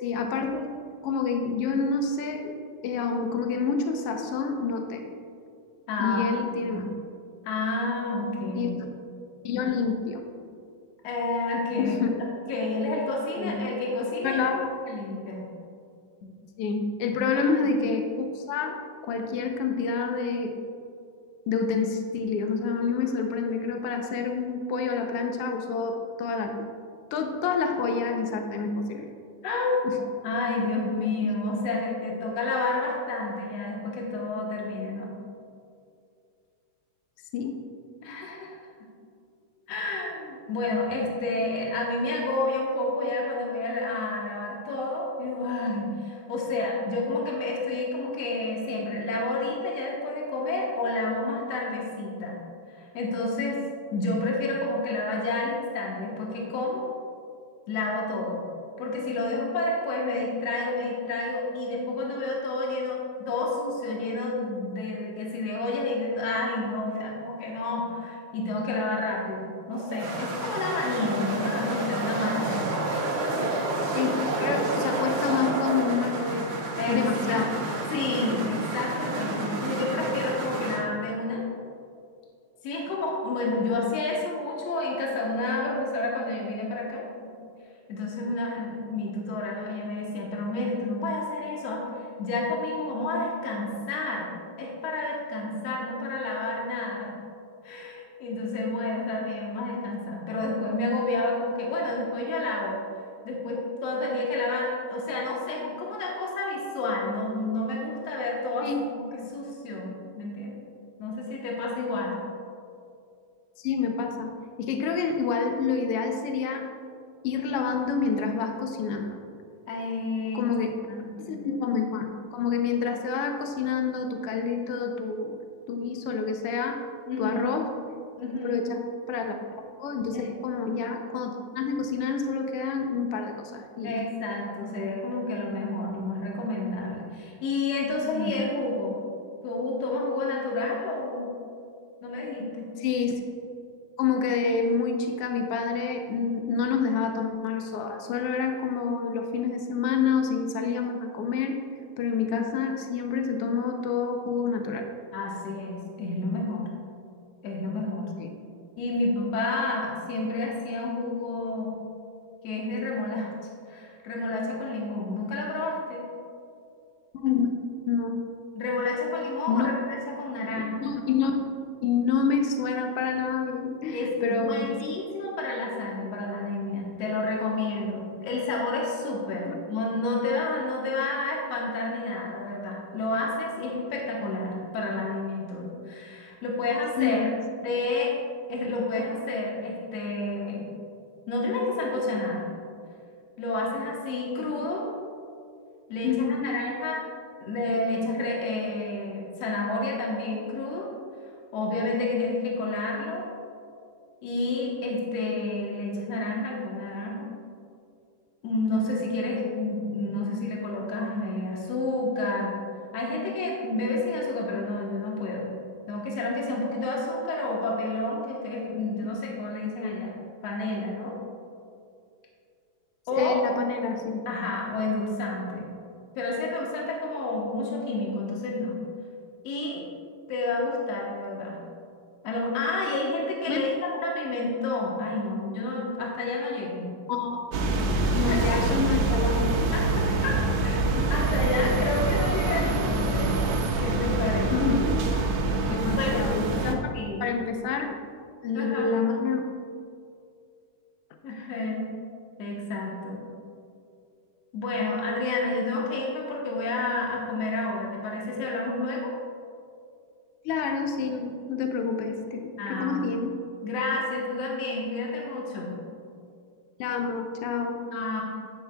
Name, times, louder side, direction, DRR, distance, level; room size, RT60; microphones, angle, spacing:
voice 1, 0.0-0.7 1.0-2.5 2.8-5.1 6.0-6.9 8.5-8.9 9.4-10.2 11.8-12.1 13.4-13.5 14.2-14.7 16.6-20.5 21.5-26.7 27.1-29.1 29.8-30.0 37.3-37.6 73.9-76.5 76.9-77.6 108.6-108.7 113.6-114.3 114.6-116.7 117.2-119.2 120.3-120.8 121.2-125.4 125.7-126.8 127.2-127.7 128.4-128.8 129.1-129.3 129.8-133.9 138.1-138.3 142.8-143.2 144.0-151.6 152.0-154.9 158.2-158.3 167.1-167.5 167.9-168.2 169.5-169.7 170.8-171.3 171.8-174.8 179.4-179.6 187.0-187.4 196.0-196.5 223.1-224.3 233.5-233.6 233.9-234.0 237.1-237.4 238.1-239.7 240.9-241.2 244.5-245.2 245.7-246.9 247.2-248.0 248.4-249.4 260.4-263.4 266.8-267.8, left 5 dB, 80° left, 4 dB, 1.3 m, -28 dB
voice 2, 5.9-6.3 6.6-6.8 7.4-8.8 11.0-12.0 12.5-14.4 14.9-15.4 17.3-17.7 29.4-35.1 38.0-38.6 39.7-52.4 52.8-53.6 53.9-56.8 57.7-58.4 58.8-72.6 73.3-73.6 76.8-77.5 77.9-81.4 82.6-87.3 87.9-91.8 92.2-94.3 94.6-97.1 97.6-102.8 103.3-110.6 111.0-112.2 119.7-120.5 120.9-121.4 127.1-127.4 128.2-128.6 130.1-130.2 133.8-139.0 139.4-141.3 142.0-142.7 155.1-156.7 157.4-158.1 158.8-161.8 162.4-163.3 163.7-166.1 168.6-170.9 173.9-187.3 187.6-188.1 188.5-190.7 191.3-192.5 193.4-194.9 195.9-197.0 197.4-200.9 201.5-203.2 204.2-207.3 208.4-212.6 212.9-215.5 215.9-220.2 220.4-221.1 223.1-223.4 224.3-225.7 226.2-228.8 229.4-229.8 230.3-231.6 232.2-236.9 237.9-238.5 239.7-240.4 240.6-240.8 241.1-243.4 243.8-244.7 246.0-246.3 246.9-247.3 248.5-248.9 251.2-251.9 252.4-253.3 254.5-259.1 262.6-263.2 263.6-265.8 267.9-268.2, left 2 dB, 65° left, -3 dB, 2.1 m, -30 dB
sound 1, 69.7-80.8, right 2 dB, 55° right, 1.8 m, -30 dB
sound 2, 237.5-246.7, right 2 dB, 80° right, 2.2 m, -25 dB
10.0 x 10.0 x 2.3 m, 2.4 s
omnidirectional pair, 3.4 m